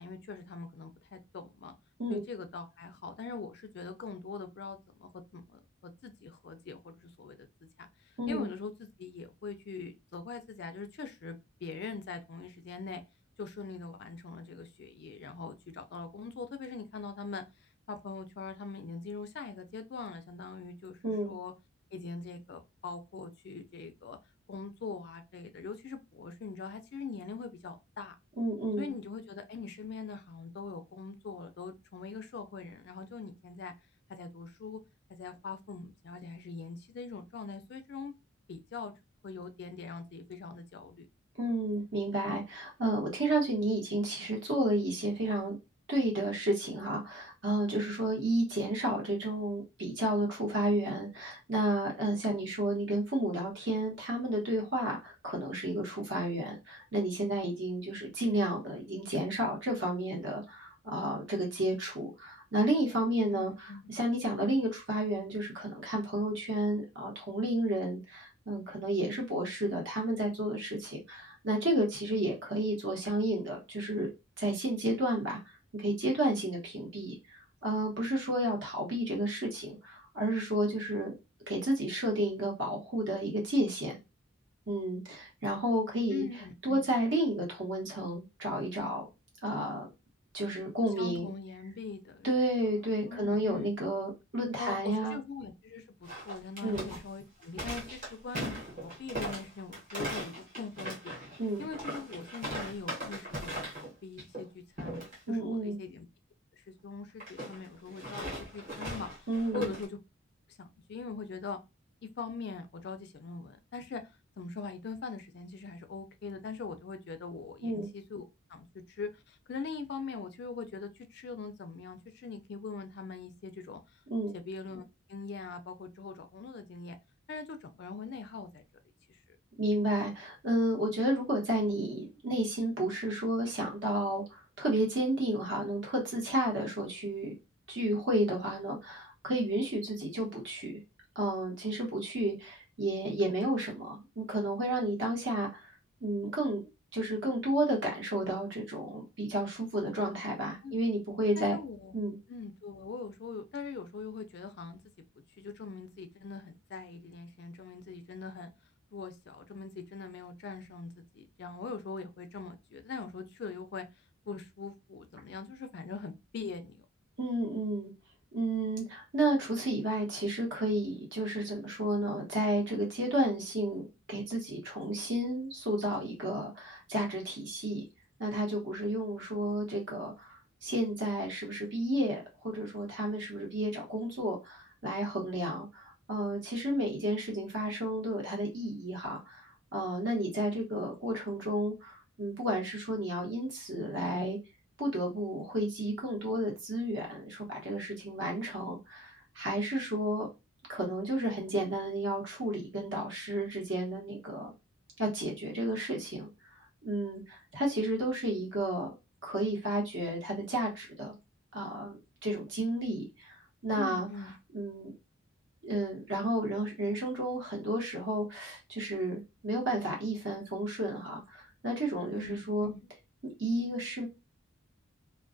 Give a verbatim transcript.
因为确实他们可能不太懂嘛，所以嗯。这个倒还好。但是我是觉得更多的不知道怎么和怎么和自己和解，或者是所谓的自洽。因为有的嗯。时候自己也会去责怪自己啊，就是确实别人在同一时间内就顺利地完成了这个学业，然后去找到了工作。特别是你看到他们发朋友圈儿，他们已经进入下一个阶段了，相当于就是嗯。说已经这个包括去这个工作啊之类的。尤其是博士，你知道他其实年龄会比较大，嗯所以你嗯。就会觉得，诶，你身边的好像都有工作了，都成为一个社会人，然后就你现在还在读书，还在花父母钱，而且还是延期的一种状态。所以这种比较会有点点让自己非常地焦虑。嗯，明白。呃，我听上去你已经其实做了一些非常对的事情哈。呃，就是说一减少这种比较的触发源。那，呃，像你说你跟父母聊天，他们的对话可能是一个触发源，那你现在已经就是尽量地已经减少这方面的，呃，这个接触。那另一方面呢，嗯。像你讲的另一个触发源就是可能看朋友圈，啊，同龄人，嗯，可能也是博士的，他们在做的事情。那这个其实也可以做相应的，就是在现阶段吧，你可以阶段性地屏蔽。呃，不是说要逃避这个事情，而是说就是给自己设定一个保护的一个界限。嗯，然后可以嗯，嗯。多在另一个同温层找一找，呃，就是共鸣。相同言毕的人。对，对，可能有那嗯。个论哦，我觉得这个坛呀。方法其实是不错的，相当于可以嗯。稍微屏蔽。但是其实关于逃避这件事情，我其实有一个困惑的点。因嗯。为其实我现在也有意识地在逃避一些聚餐，就嗯是我的一些已嗯。经毕业的师兄师姐，他们有时候会召集聚餐嘛，我有的时嗯。候就不想去。因为我会觉得一方面我着急写论文，但是怎么说吧，一顿饭的时间其实还是 ok 的，但是我就会觉得我延嗯。期，所以我不想去吃。可是另一方面，我其实会觉得去吃又能怎么样，去吃你可以问问他们一些这种写嗯。毕业论文经验啊，包括之后找工作的经验，但是就整个人会内耗在这里，其实。明白。嗯，我觉得如果在你内心不是说想到特别坚定哈，能特自洽地说去聚会的话呢，可以允许自己就不去。呃，其实不去也也没有什么，可能会让你当下，嗯，更就是更多地感受到这种比较舒服的状态吧。嗯，因为你不会但是在我嗯。嗯，对，我有时候有但是有时候又会觉得好像自己不去，就证明自己真的很在意这件事情，证明自己真的很弱小，证明自己真的没有战胜自己，这样。我有时候也会这么觉得，但有时候去了又会不舒服，怎么样，就是反正很别扭。嗯嗯，嗯，那除此以外，其实可以就是怎么说呢，在这个阶段性给自己重新塑造一个价值体系。那它就不是用说这个现在是不是毕业，或者说他们是不是毕业找工作来衡量。呃，其实每一件事情发生都有它的意义哈。呃，那你在这个过程中，嗯，不管是说你要因此来不得不汇集更多的资源，说把这个事情完成，还是说可能就是很简单地要处理跟导师之间的那个要解决这个事情。嗯，它其实都是一个可以发掘它的价值的，呃，这种经历。那，嗯嗯。嗯，嗯，然后人人生中很多时候就是没有办法一帆风顺哈，那这种就是嗯，说，嗯。一个是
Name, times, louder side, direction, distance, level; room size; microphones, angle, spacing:
voice 1, 0.0-1.7 2.1-13.0 13.4-17.4 17.9-21.5 21.9-24.2 24.5-28.2 28.8-33.7 34.1-34.8 35.1-38.1 38.5-38.9 39.2-41.1 63.2-63.9 86.1-86.9 91.0-92.3 93.1-93.7 94.6-101.2 101.6-103.5 103.8-106.1 106.5-110.0 110.6-111.6 112.0-118.2 118.5-123.8 124.3-124.8 125.1-127.0 127.3-128.6 129.1-129.2 149.8-149.9 150.6-150.8 151.4-152.0 152.3-154.8 155.2-158.5 158.9-163.9 164.3-166.8 213.7-214.4 222.1-222.9, left 4 dB, 50° left, 0.3 m, -42 dB
voice 2, 21.0-21.3 28.4-28.9 41.4-45.6 45.9-74.1 74.4-81.1 81.5-83.9 84.7-86.2 86.6-89.1 89.4-89.9 90.3-91.3 92.2-95.2 96.6-96.9 101.4-101.6 105.3-105.8 109.3-109.6 117.6-117.9 124.1-124.3 129.6-137.3 137.7-140.7 141.2-145.7 146.0-146.6 146.9-151.5 151.9-152.2 167.2-167.9 168.3-173.8 174.1-177.8 178.2-194.4 194.8-200.3 200.7-204.5 205.0-206.3 206.8-208.9 209.2-211.1 211.5-213.4 213.6-214.1 214.5-214.9 215.6-222.7 223.2-224.1, right 1 dB, 60° right, 1.0 m, -32 dB
sound 1, 96.0-103.9 104.2-104.5 104.8-105.2 107.2-109.9, equal, 40° right, 1.1 m, -39 dB
2.3 x 2.2 x 2.5 m
head